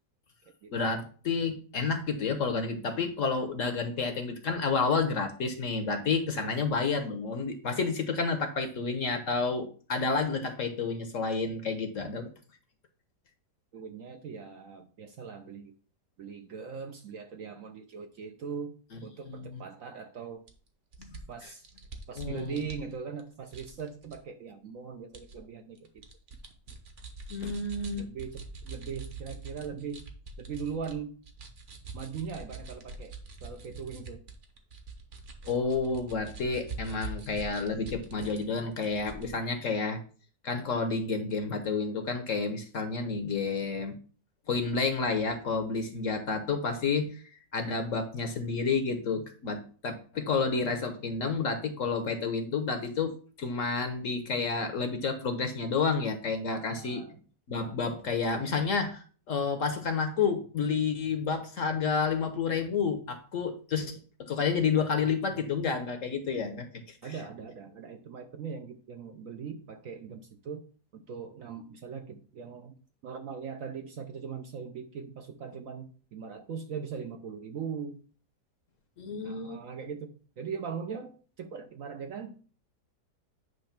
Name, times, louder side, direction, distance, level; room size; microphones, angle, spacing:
voice 1, 0.7-12.3 18.9-19.6 21.0-21.2 22.2-22.6 27.3-28.1 35.5-40.0 40.4-44.0 44.5-57.0 57.5-67.2 79.0-79.6, left 4 dB, 55° left, 1.0 m, -30 dB
voice 2, 13.7-15.7 16.2-18.7 19.0-20.4 21.3-21.6 22.1-26.0 28.0-30.1 30.4-31.1 31.9-33.1 33.4-34.2 56.5-57.2 67.0-70.7 70.9-72.8 73.0-78.0 79.2-82.4, right 6 dB, 65° right, 0.9 m, -40 dB
sound 1, 20.5-20.6 20.9-23.2 23.5-24.2 25.1-25.4 25.7-30.9 31.2-38.4 38.7-39.3, right 4 dB, 45° right, 1.2 m, -44 dB
9.4 x 3.1 x 5.8 m
omnidirectional pair, 1.9 m